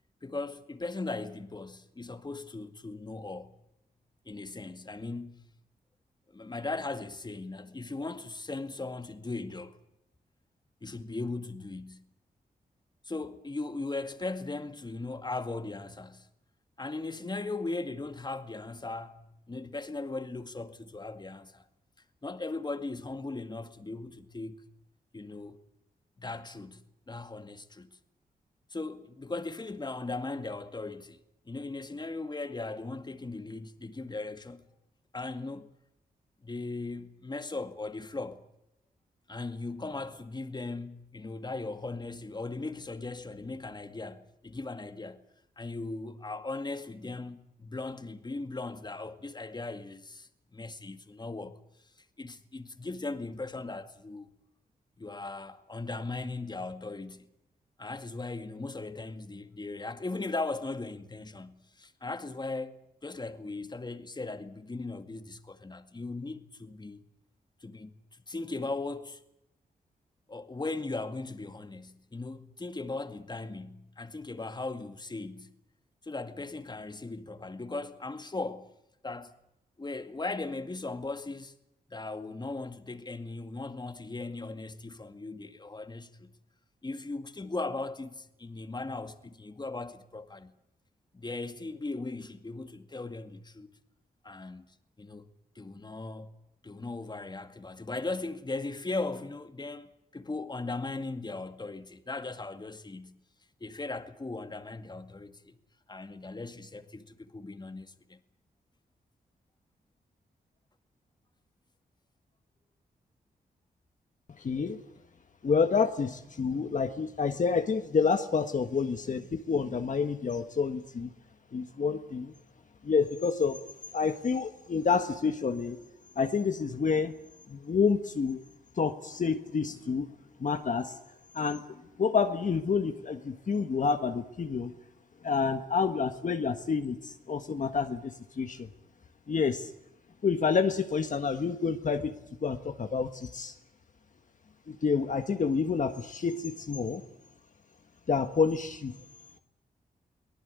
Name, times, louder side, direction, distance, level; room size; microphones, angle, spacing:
voice 1, 0.2-3.6 4.3-5.4 6.3-9.8 10.8-12.1 13.0-16.3 16.8-21.6 22.2-24.7 25.1-25.6 26.2-28.0 28.7-31.2 31.5-34.7 35.1-35.7 36.4-38.4 39.3-45.2 45.6-51.6 52.2-54.3 55.0-57.3 57.8-67.0 67.6-69.2 70.3-75.6 76.0-78.7 79.0-79.3 79.8-81.5 81.9-86.3 86.8-90.5 91.1-93.7 94.2-94.7 95.0-95.3 95.6-96.3 96.6-103.2 103.6-105.6 105.9-108.2 119.1-119.2, left 3 dB, 30° left, 2.1 m, -38 dB
voice 2, 114.4-114.8 115.4-121.1 121.5-122.3 122.8-123.6 123.9-125.8 126.1-127.1 127.5-128.4 128.8-130.1 130.4-131.0 131.3-131.6 132.0-134.7 135.2-138.7 139.3-139.7 140.2-142.1 142.4-143.5 144.7-147.0 148.1-148.9, left 5 dB, 55° left, 1.6 m, -28 dB
24.0 x 18.0 x 9.6 m
cardioid pair, 65°, 16 cm